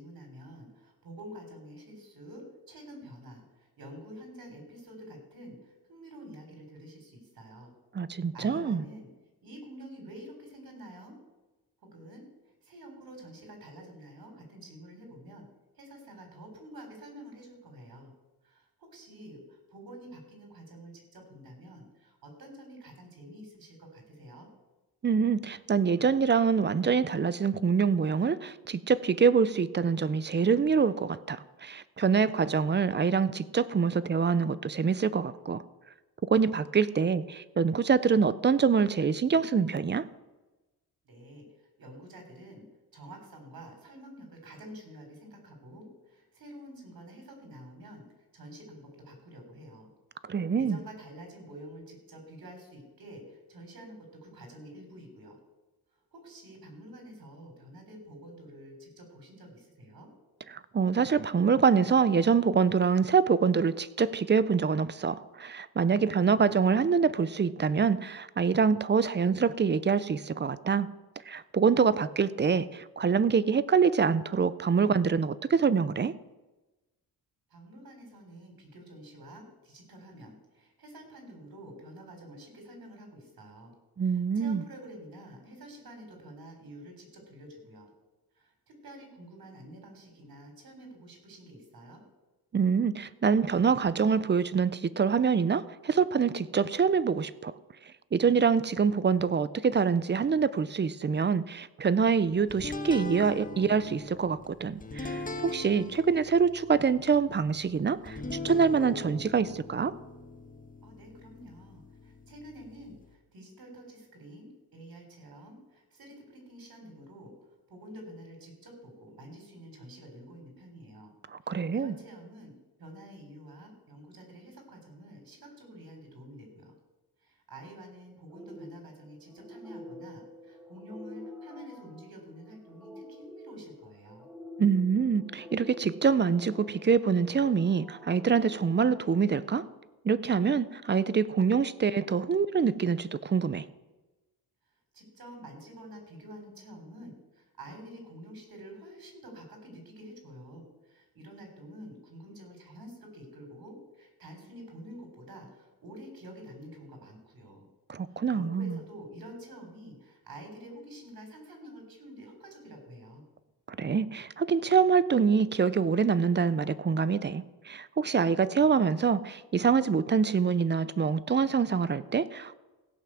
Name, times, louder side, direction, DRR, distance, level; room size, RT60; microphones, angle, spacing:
voice 1, 0.0-7.7 8.1-9.1 9.4-11.2 11.8-12.3 12.6-15.5 15.8-18.1 18.4-24.5 41.0-42.7 42.9-49.9 50.2-55.4 56.1-60.1 77.5-83.7 84.0-87.9 88.4-92.0 110.8-121.1 121.7-122.5 122.8-126.7 127.2-134.2 144.9-157.7 158.1-163.2, right 1 dB, 65° right, 4 dB, 4.0 m, -48 dB
voice 2, 7.9-8.8 25.0-35.6 36.2-40.0 50.2-50.8 60.5-70.9 71.3-76.1 84.0-84.6 92.5-97.5 98.1-108.2 108.4-109.9 121.3-121.9 134.6-139.6 140.0-143.7 157.9-158.7 163.7-172.6, right 6 dB, 30° right, 16 dB, 0.5 m, -25 dB
sound 1, 102.5-113.1, left 2 dB, 20° left, 1.2 m, -41 dB
sound 2, 128.3-139.6, left 1 dB, ahead, 1.3 m, -48 dB
16.5 x 5.8 x 7.6 m, 1.1 s
wide cardioid pair, 125°, 39 cm